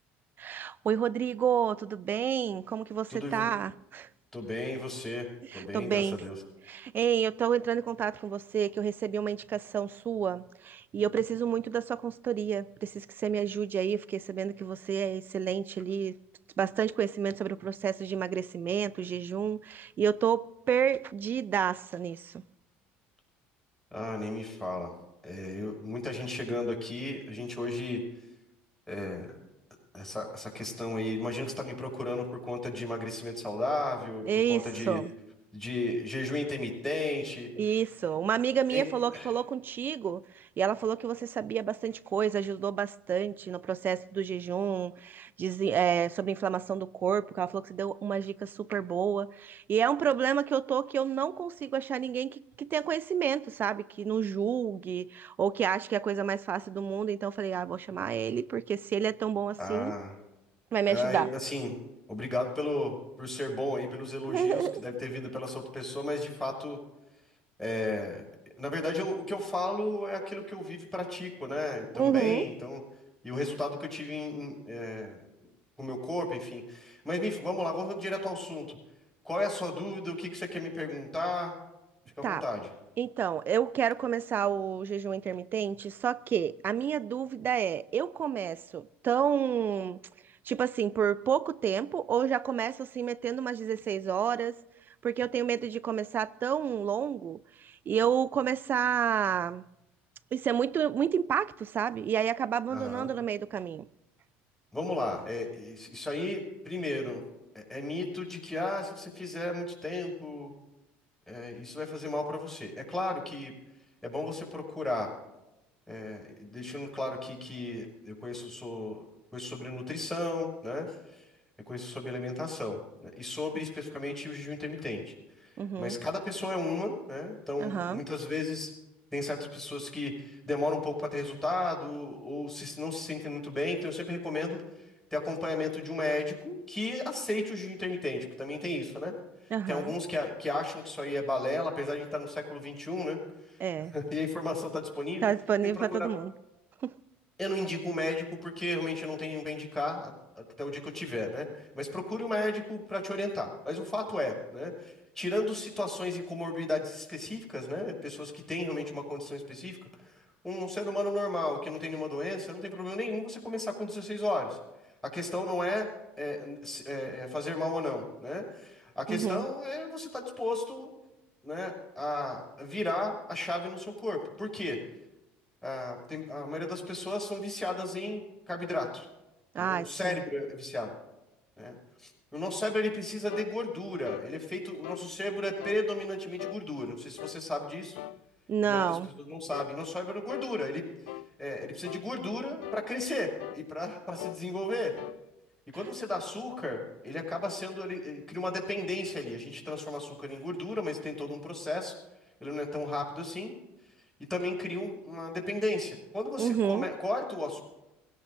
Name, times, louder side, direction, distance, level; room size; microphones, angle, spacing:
voice 1, 0.4-4.1 5.5-6.2 6.7-16.2 16.6-22.4 34.2-35.1 37.6-60.0 60.7-61.3 64.3-64.8 71.9-72.5 82.2-82.4 83.0-90.0 90.4-94.6 95.0-99.6 100.3-103.9 125.6-126.0 127.6-128.0 139.5-139.9 143.6-143.9 145.2-146.3 146.8-147.0 169.1-169.5 179.5-180.2 188.5-189.1 206.4-206.9, right 8 dB, 40° right, 0.5 m, -30 dB
voice 2, 3.1-3.5 4.3-5.3 5.5-6.3 23.9-24.9 25.2-28.0 28.9-29.3 29.9-35.0 35.5-37.5 38.7-38.8 39.1-39.3 59.6-60.1 60.9-61.8 62.1-66.8 67.6-68.2 68.6-72.8 73.2-75.2 75.8-78.8 79.2-81.5 82.2-82.7 102.7-103.1 104.7-107.2 107.5-110.5 111.3-113.5 114.0-115.1 115.9-119.0 119.3-121.2 121.7-128.7 129.1-134.6 135.1-139.1 139.4-143.2 143.5-143.6 143.9-145.2 145.7-146.1 147.4-150.1 150.4-164.6 165.1-165.9 166.2-170.9 171.4-174.8 175.6-179.1 179.6-180.9 181.6-188.0 188.6-189.0 189.2-190.8 191.4-194.9 195.7-202.0 202.4-203.5 204.3-207.6, left 2 dB, 5° left, 6.4 m, -34 dB
sound 1, 183.3-183.5 184.1-184.3 184.8-185.1 185.6-185.8 186.4-186.6 187.2-187.4 188.0-188.2 188.7-189.0 189.5-189.8 190.3-190.5 191.1-191.3 191.8-192.1 192.6-192.8 193.4-193.6 194.2-194.4 195.0-195.2, left 19 dB, 85° left, 0.4 m, -39 dB
22.5 x 17.0 x 2.7 m
supercardioid pair, 95°, 5 cm